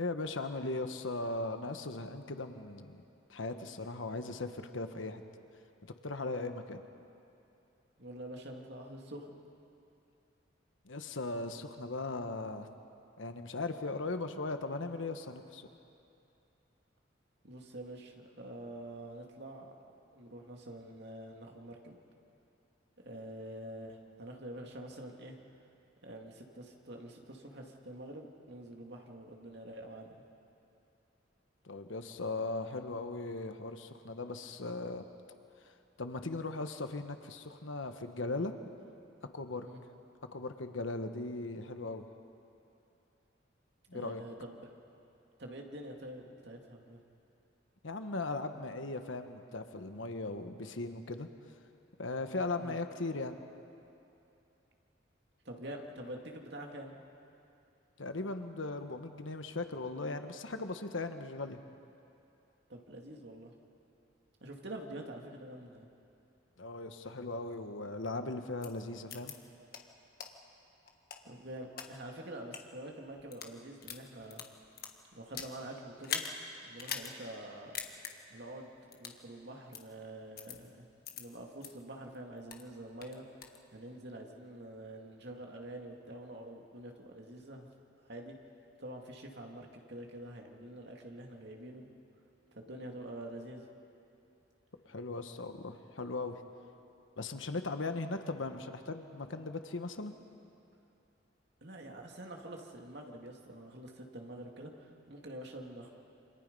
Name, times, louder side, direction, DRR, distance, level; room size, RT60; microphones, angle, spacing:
voice 1, 0.0-3.0 3.3-5.2 5.8-6.8 10.8-12.7 13.2-15.7 31.6-35.0 36.0-38.5 39.3-39.7 40.3-42.0 43.9-44.2 47.8-51.3 52.0-53.4 58.0-61.6 66.6-69.3 94.8-96.4 97.2-100.1, left 3 dB, 90° left, 8 dB, 1.2 m, -38 dB
voice 2, 8.0-9.3 17.4-19.7 20.1-22.0 23.0-25.4 26.0-30.1 39.6-39.8 43.9-44.6 45.4-47.0 52.6-52.8 55.4-57.0 62.7-63.5 64.4-65.9 71.2-74.4 75.1-76.2 76.6-77.8 78.3-78.7 79.0-80.9 81.1-83.2 83.7-87.7 88.1-88.4 88.8-91.9 92.5-93.6 101.6-105.9, right 1 dB, 60° right, 1 dB, 2.5 m, -46 dB
sound 1, 68.6-68.7 69.1-69.3 69.7-69.8 70.2-70.3 70.9-71.9 72.4-72.6 73.2-73.5 73.8-75.5 76.0-76.3 76.8-77.1 77.4-77.5 77.7-78.1 78.9-79.2 79.7-79.8 80.4-80.6 81.0-81.2 81.6-81.7 82.1-82.7 83.0-83.6, left 7 dB, 50° left, 1.6 m, -41 dB
28.0 x 26.0 x 5.4 m, 2.7 s
head